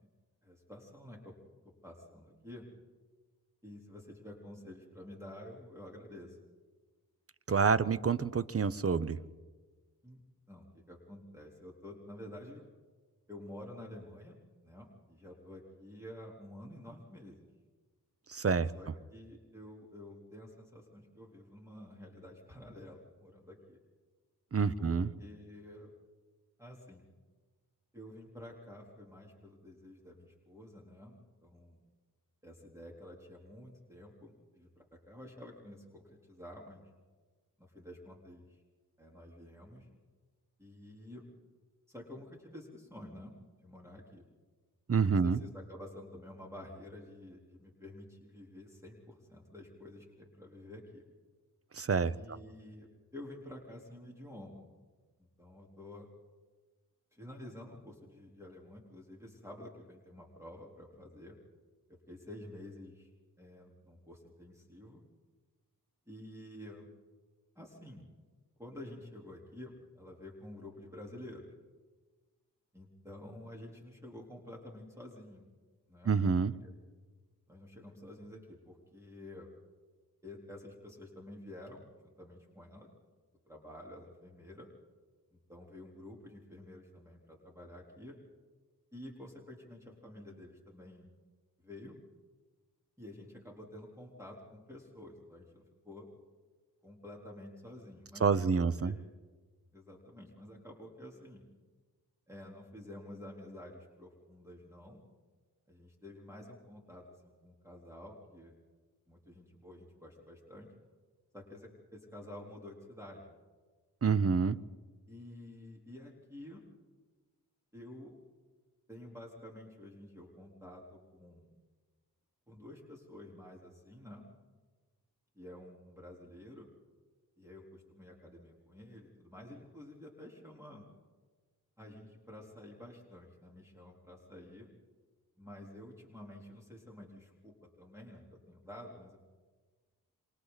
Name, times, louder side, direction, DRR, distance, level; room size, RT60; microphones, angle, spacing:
voice 1, 0.4-1.3 1.8-2.7 3.6-6.4 10.0-10.2 10.5-12.6 13.3-17.4 18.7-23.8 24.8-25.9 26.6-27.1 27.9-31.8 32.4-36.9 37.6-38.6 39.0-39.9 40.6-41.2 41.9-43.3 43.6-44.3 45.1-51.0 52.1-54.7 55.2-56.1 57.1-61.4 62.1-63.1 63.4-65.0 66.1-66.9 67.6-68.1 68.6-71.5 72.7-75.5 75.9-76.1 76.6-76.7 77.5-79.5 80.2-82.9 83.5-84.7 85.3-88.2 88.9-91.1 91.6-92.0 93.0-96.1 96.8-99.0 99.7-101.4 102.3-105.0 105.7-108.5 109.1-110.7 111.3-113.3 115.1-116.6 117.7-118.1 118.9-121.5 122.5-124.3 125.4-126.7 127.4-130.8 131.8-134.7 135.4-139.2, left 1 dB, 5° right, -2 dB, 3.9 m, -50 dB
voice 2, 7.5-9.2 18.3-18.7 24.5-25.1 44.9-45.4 51.7-52.1 76.1-76.5 98.2-98.9 114.0-114.6, right 5 dB, 35° right, 14 dB, 0.8 m, -28 dB
27.5 x 24.5 x 4.1 m, 1.4 s
cardioid pair, 55°, 38 cm